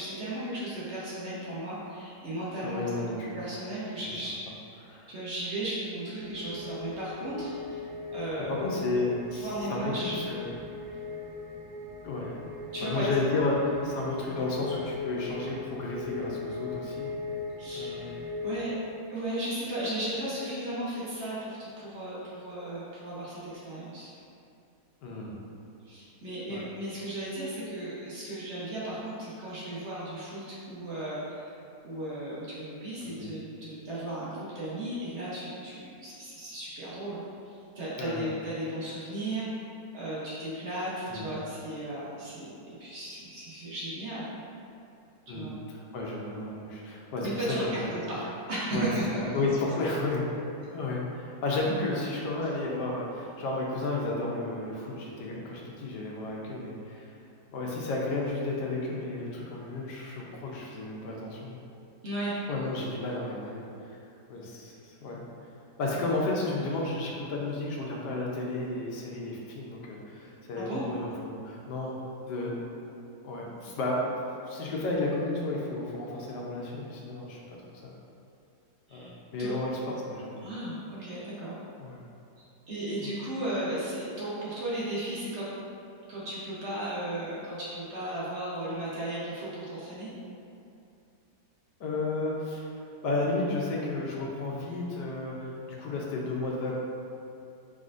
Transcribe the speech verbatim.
C'est tellement quelque chose de personnel pour moi et mentalement tellement plus Mmh. personnel que je j tu vois, j'y vais, je fais mon truc et je ressors. Mais par contre, Mais par contre, heu, c'est voir mes c'est un bon truc parce proches que ouais. tu Bah, vois, moi, par j'allais exemple dire, heu, c'est un bon truc dans le sens où tu peux échanger, progresser grâce aux autres aussi. Hem Ouais, ouais, je sais pas, j'ai j'ai pas suffisamment fait ça pour te pour, heu pour, heu pour avoir cette expérience. Mmh. Mais mais Ouais. mais ce que j'allais dire, c'est que ce que j'aime bien par contre, c'est quand je vais voir du foot ou, heu ou, heu, ou du rugby, c'est Mmh mh. de de d'avoir un groupe d'amis et là tu tu c'est c'est c'est super drôle. Tu as tu as des tu as des bons souvenirs, heu, tu t'éclates, tu vois? Mmh. C'est, heu, c'est et puis c'est c'est c'est génial, tu Mmh. vois? Ouais, je vois, ouais, je ouais, c'est Mais pour toi, ça tu que regrettes pas. ouais, oui, c'est pour ça, ouais. Ouais. Ah, j'avoue que si je pourrais aller voir, heu, genre mes cousins, ils adorent le le foot, j'étais quand j'étais petit, j'allais voir avec eux, mais ouais, si c'est agréable juste d'être avec eux, mais le truc en lui-même, je crois que je faisais même pas attention. Ouais. Ouais, moi, j'ai du mal à regarder. Ouais, c ouais. Bah, c'est comme en fait, si tu me demandes, j j'écoute pas de musique, je regarde pas la télé, les séries, les films, donc heu, Ah c'est bon? vraiment pour moi. Non, de ouais, bah, si je le fais avec la copine, tu vois, il faut faut renforcer la relation, mais sinon, non, je suis pas trop ça. Heu, mais Ton non, le sport, ça va, j'aime bien. ah! OK, d'accord. Ouais. Et et du coup, heu, c'est ton pour toi, les défis, c'est quand quand tu peux pas, heu, quand tu peux pas avoir, heu, le matériel qu'il faut pour t'entraîner? Heu, bah, à la limite, je sais que je reprends vite, heu, du coup, là, c'était deux mois de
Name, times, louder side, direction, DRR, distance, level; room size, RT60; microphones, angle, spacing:
voice 1, 0.0-3.1 3.3-4.6 5.1-7.8 8.1-8.5 9.3-10.1 12.7-13.1 17.6-18.1 18.4-18.7 19.1-24.1 25.9-31.5 31.8-39.5 39.9-44.3 45.3-45.5 47.2-49.2 62.0-62.4 70.6-70.9 78.9-79.1 79.4-79.5 80.4-81.6 82.7-85.5 86.1-90.1, right 1 dB, 50° right, -9 dB, 1.0 m, -35 dB
voice 2, 2.6-3.4 4.1-4.2 4.8-5.1 8.5-10.5 12.0-12.4 12.8-17.1 17.8-18.1 25.0-25.4 26.5-26.6 33.0-33.3 38.0-38.3 41.1-41.3 45.3-47.9 48.7-50.2 50.7-57.1 57.5-61.5 62.5-63.7 64.3-65.3 65.8-72.0 72.3-72.6 73.2-74.2 74.5-77.4 77.7-77.9 78.9-80.5 81.8-82.0 83.0-83.1 91.8-92.7 93.0-96.8, left 2 dB, 90° left, -3 dB, 1.3 m, -32 dB
sound 1, 6.2-18.7, left 4 dB, 70° right, 0.5 m, -38 dB
4.2 x 3.7 x 2.5 m, 2.6 s
omnidirectional pair, 1.7 m